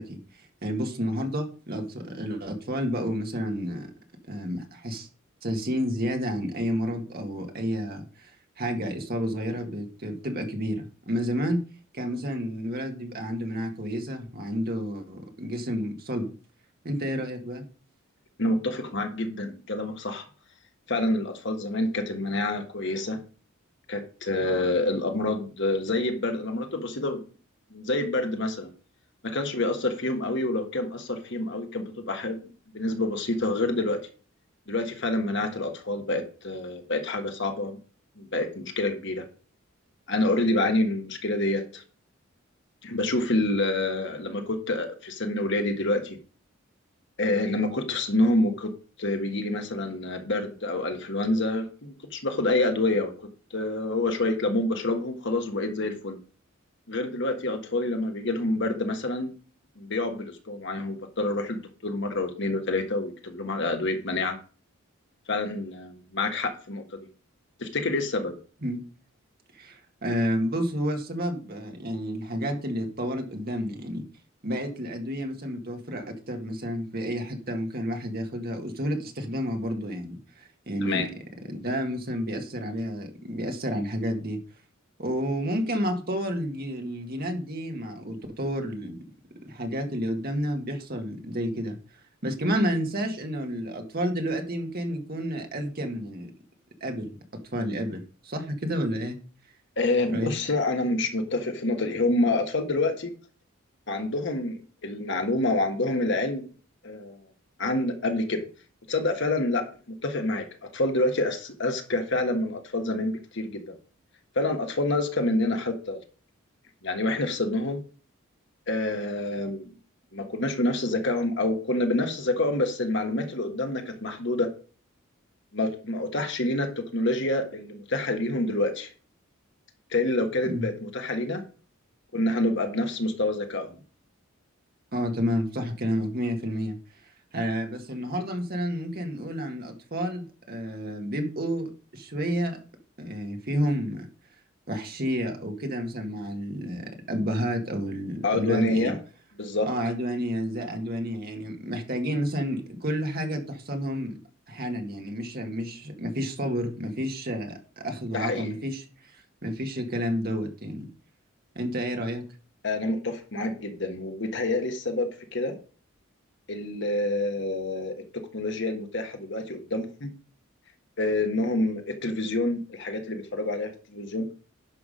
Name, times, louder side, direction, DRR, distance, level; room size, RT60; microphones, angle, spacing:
voice 1, 0.0-3.9 4.3-5.1 5.4-8.3 8.6-11.6 11.9-16.3 16.8-17.6 68.6-68.8 69.5-74.0 74.4-81.1 81.5-84.4 85.0-89.0 89.4-91.8 92.2-96.3 96.8-99.2 100.1-100.3 130.4-130.7 134.9-136.8 137.3-142.6 143.0-144.1 144.7-149.0 149.7-154.2 154.5-160.9 161.6-162.2, equal, 45° right, 4 dB, 1.8 m, -30 dB
voice 2, 18.4-20.3 20.9-23.2 23.9-27.2 27.7-28.7 29.2-32.4 32.7-34.0 34.7-37.7 38.2-39.2 40.1-41.8 42.8-46.2 47.2-48.7 49.0-53.1 53.5-56.2 56.9-59.3 59.8-64.4 65.3-67.1 67.6-68.4 80.8-81.1 99.8-103.1 103.9-106.5 106.8-107.2 107.6-108.4 108.9-110.4 110.7-113.7 114.3-116.0 116.8-117.8 118.7-119.7 120.1-124.5 125.5-128.9 129.9-131.4 132.1-133.8 148.2-149.0 149.4-149.7 158.1-158.5 162.6-165.5 166.5-167.9 168.3-170.1 171.0-174.2, left 2 dB, 55° left, 5 dB, 1.5 m, -27 dB
10.5 x 5.9 x 5.2 m, 0.38 s
head